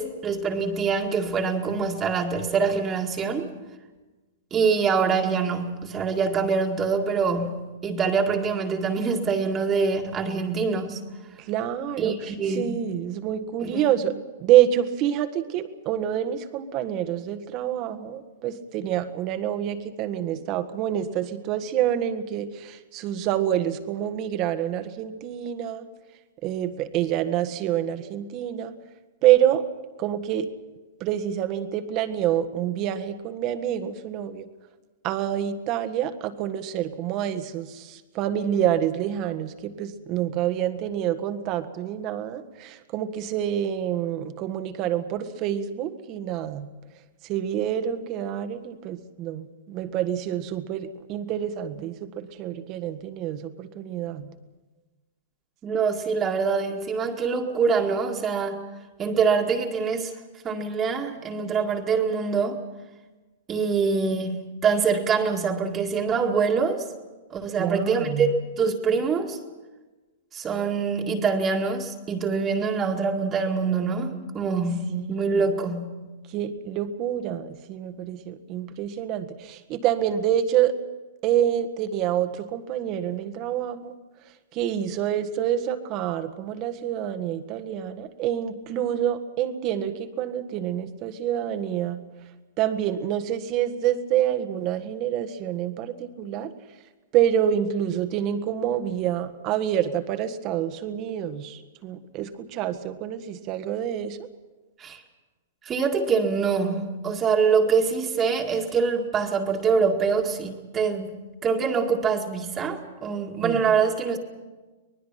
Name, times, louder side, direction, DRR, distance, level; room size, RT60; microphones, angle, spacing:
voice 1, 0.0-3.5 4.5-11.0 12.0-12.8 13.6-13.9 55.6-58.6 59.0-60.1 60.4-62.6 63.5-66.8 67.3-68.3 68.6-69.4 70.3-76.0 104.8-105.0 105.6-111.1 111.4-114.2, right 5 dB, 25° right, 2 dB, 2.0 m, -24 dB
voice 2, 11.4-14.1 14.4-25.8 26.4-28.7 29.2-29.6 30.0-30.5 31.0-34.5 35.0-46.7 47.2-54.3 67.6-68.3 74.9-75.3 76.3-80.7 81.2-83.9 84.5-92.0 92.6-96.5 97.1-104.2 113.4-113.6, right 10 dB, 40° right, 10 dB, 1.5 m, -27 dB
25.0 x 19.5 x 5.9 m, 1.2 s
hypercardioid pair, 120°, 0 cm